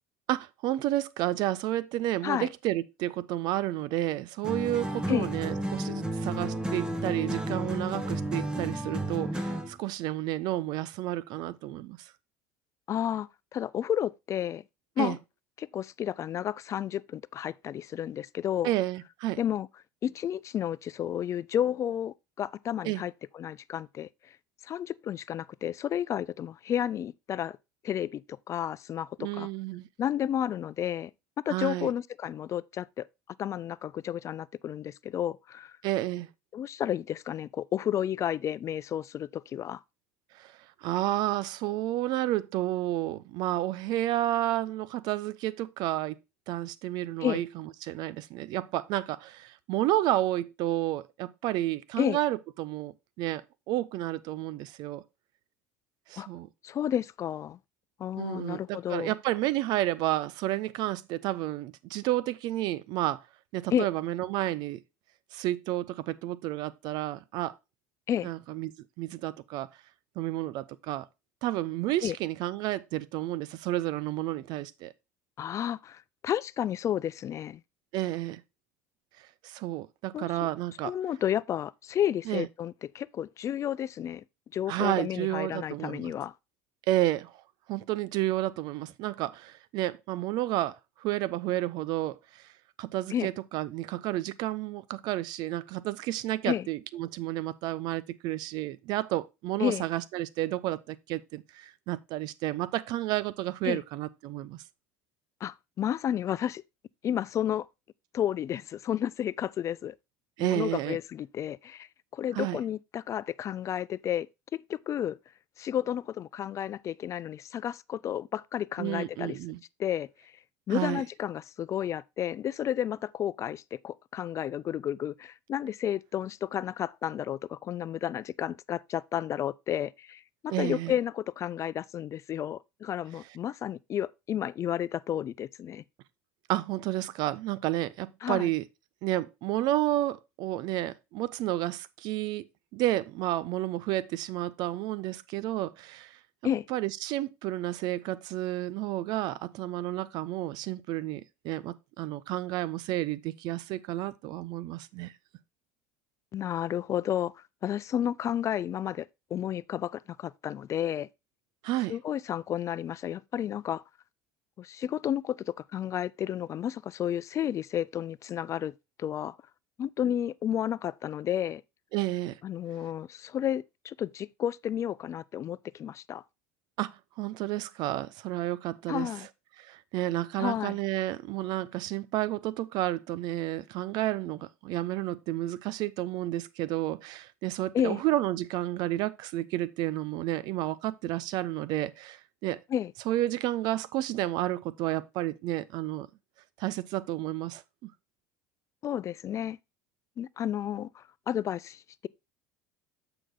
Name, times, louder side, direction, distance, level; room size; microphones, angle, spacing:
voice 1, 0.3-12.1 15.0-15.2 18.6-19.4 22.8-23.0 29.2-29.9 31.5-31.9 35.8-36.3 40.3-46.2 46.5-55.0 56.1-56.5 58.2-63.2 63.5-64.8 65.3-67.5 68.2-68.7 69.0-69.7 70.2-71.1 71.4-74.9 77.9-78.4 79.4-80.9 82.3-82.5 84.7-86.1 86.9-87.4 87.7-92.5 92.8-104.6 110.4-111.0 112.3-112.6 118.8-119.6 120.7-121.0 130.5-130.9 136.5-138.7 139.0-142.5 142.7-146.2 146.7-155.1 161.6-161.9 171.9-172.4 176.8-179.1 179.6-192.6 193.1-196.1 196.6-197.9, right 15 dB, 65° right, 0.6 m, -31 dB
sound 1, 4.4-9.8, right 1 dB, 10° right, 1.4 m, -32 dB
voice 2, 12.9-14.6 15.0-15.2 15.6-18.7 19.4-19.7 20.0-24.4 24.6-27.6 27.8-29.5 30.0-31.1 31.5-33.1 33.4-35.8 36.5-39.8 47.2-47.4 52.0-52.2 56.2-56.3 56.6-57.6 58.0-59.1 63.7-63.9 68.1-68.3 72.0-72.2 75.4-77.6 80.1-80.3 80.8-84.2 84.5-86.3 93.1-93.3 96.4-96.7 99.6-99.8 103.6-103.8 105.4-106.6 107.0-107.7 108.1-109.9 110.4-114.3 114.5-115.2 115.6-119.4 119.8-120.3 120.7-135.8 138.2-138.5 146.4-146.7 156.3-159.1 159.3-161.1 161.9-163.8 164.6-169.4 169.8-171.6 172.4-176.2 178.9-179.3 180.4-180.8 187.7-188.0 192.7-192.9 198.8-199.6 200.2-202.1, left 10 dB, 40° left, 0.4 m, -31 dB
7.8 x 5.0 x 3.8 m
supercardioid pair, 90°, 8 cm